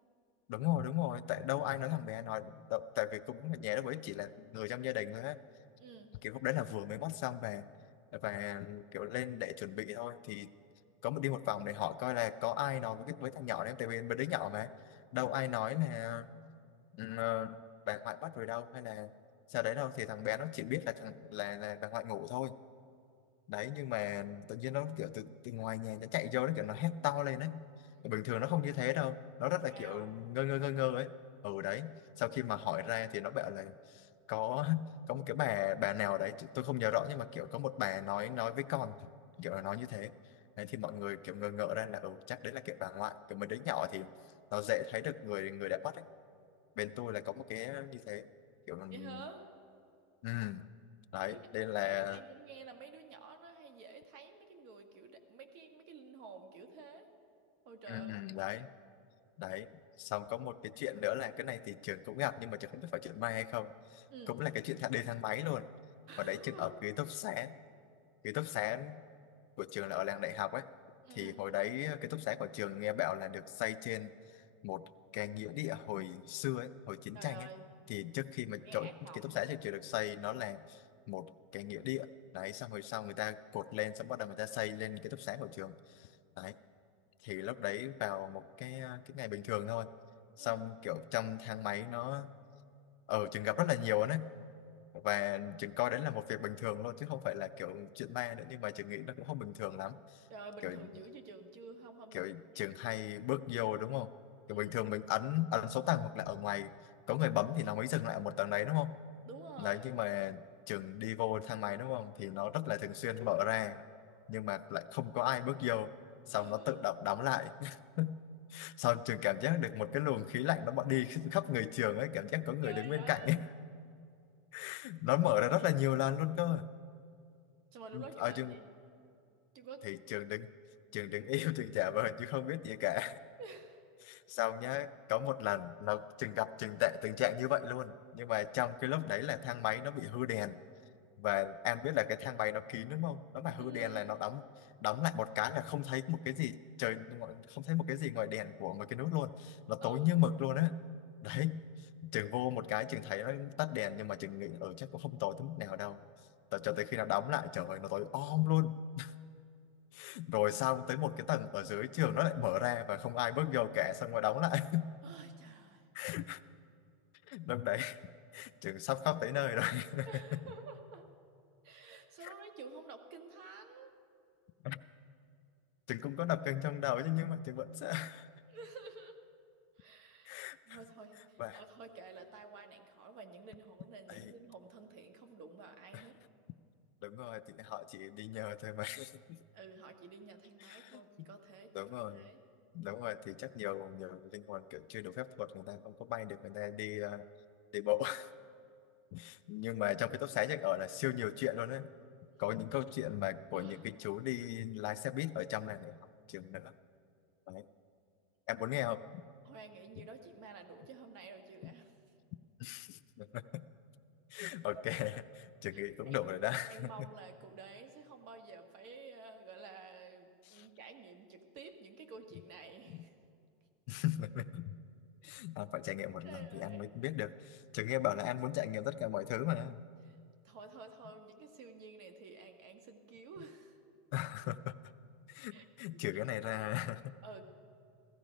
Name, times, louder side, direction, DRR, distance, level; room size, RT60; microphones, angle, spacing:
voice 1, 0.5-5.4 6.2-7.7 8.1-10.5 11.0-16.3 17.0-19.1 19.5-22.5 23.5-27.6 28.0-31.1 31.4-39.1 39.4-40.1 40.6-44.1 44.5-46.1 46.8-48.3 48.7-49.2 50.2-50.6 51.1-52.2 57.9-58.7 59.4-59.7 60.0-65.7 66.2-67.6 68.2-69.0 69.6-70.7 71.1-74.1 74.6-74.8 75.1-77.5 77.9-80.8 81.1-82.1 82.3-86.1 86.4-86.6 87.2-89.9 90.4-92.3 93.1-94.3 94.9-100.2 100.6-100.8 102.1-104.1 104.5-106.7 107.1-109.0 109.6-113.8 114.3-115.9 116.3-118.2 118.5-123.4 124.5-126.7 127.9-128.6 129.8-130.5 130.9-133.2 134.0-140.6 141.2-144.4 144.8-150.8 151.2-151.6 152.0-156.0 156.5-159.1 159.9-164.9 165.9-166.4 167.3-168.0 168.3-170.4 172.2-172.3 174.6-174.8 175.9-178.3 180.3-180.8 181.4-181.6 184.1-184.3 185.9-186.0 187.0-189.4 190.7-191.0 191.7-192.3 192.7-197.3 197.7-198.3 199.1-201.9 202.4-205.9 206.3-206.7 207.5-207.7 208.5-209.0 210.0-210.1 211.6-211.7 212.6-213.6 214.3-216.9 222.9-223.0 223.9-224.7 225.2-229.8 234.1-234.7 235.3-237.1, left 15 dB, 55° left, 15 dB, 0.4 m, -36 dB
voice 2, 5.8-6.1 29.7-30.2 48.9-49.5 51.3-51.4 51.9-57.1 57.6-58.1 64.1-64.4 66.1-66.7 71.0-71.4 77.1-77.7 78.6-79.4 90.4-90.6 100.3-102.7 104.5-104.7 109.2-109.9 116.3-116.9 122.6-123.3 127.7-128.7 129.5-129.8 133.4-133.8 143.6-144.2 149.8-150.1 165.0-165.9 170.0-171.1 171.6-173.9 178.5-179.2 179.8-180.4 180.7-186.2 189.5-191.7 192.1-192.4 203.5-203.8 209.4-212.0 214.7-214.8 215.7-216.2 216.7-223.1 226.2-226.9 230.0-230.2 230.4-233.8 235.5-236.0 237.2-237.5, right 4 dB, 55° right, 7 dB, 1.3 m, -51 dB
16.5 x 14.0 x 5.1 m, 2.5 s
supercardioid pair, 155°, 0 cm